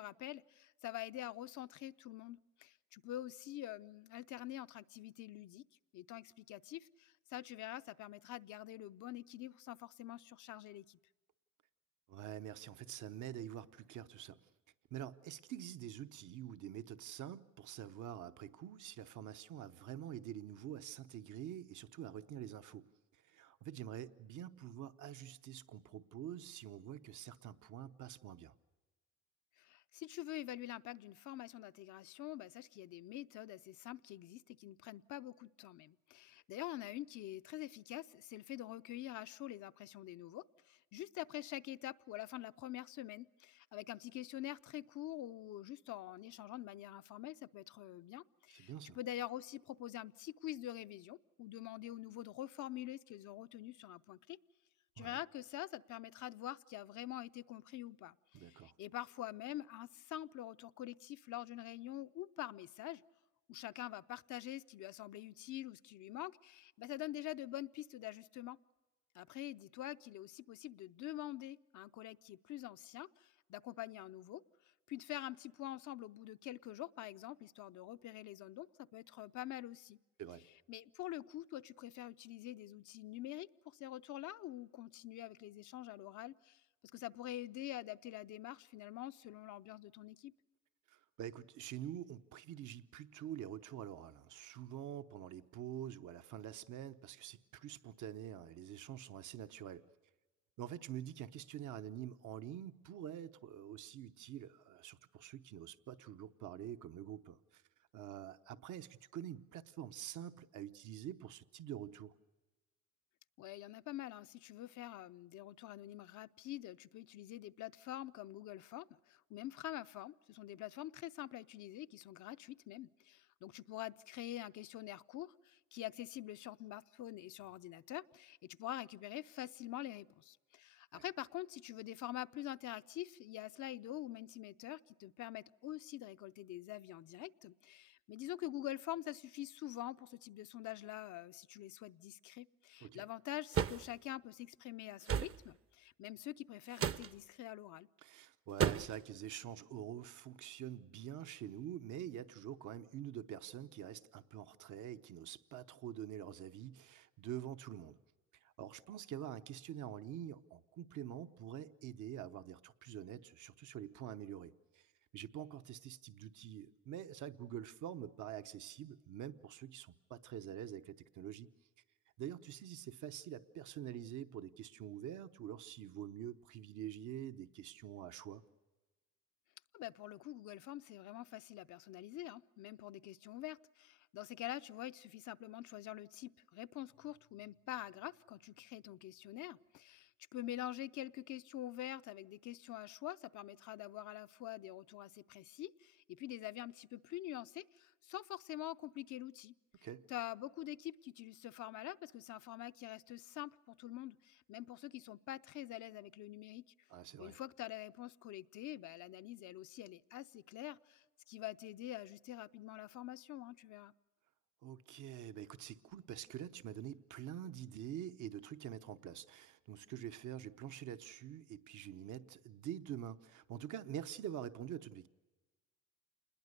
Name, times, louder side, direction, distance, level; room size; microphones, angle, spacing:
voice 1, 0.0-5.6 5.9-11.0 29.6-54.4 55.0-63.0 63.5-68.6 69.1-74.4 74.9-80.0 80.7-86.6 86.9-90.3 113.4-147.9 179.7-206.6 207.2-213.9, left 14 dB, 75° left, 0.7 m, -46 dB
voice 2, 12.1-14.5 14.9-28.5 48.5-49.0 55.0-55.2 58.3-58.7 80.2-80.5 90.9-99.9 100.6-107.6 107.9-112.1 130.9-131.0 142.8-143.0 148.0-158.0 158.3-171.5 172.2-178.4 199.8-200.0 206.9-207.4 214.6-225.1, right 11 dB, 75° right, 0.9 m, -47 dB
sound 1, 143.5-143.8 145.1-145.4 146.7-147.1 148.6-149.0, right 8 dB, 50° right, 0.7 m, -33 dB
28.0 x 21.0 x 6.6 m
cardioid pair, 90°, 30 cm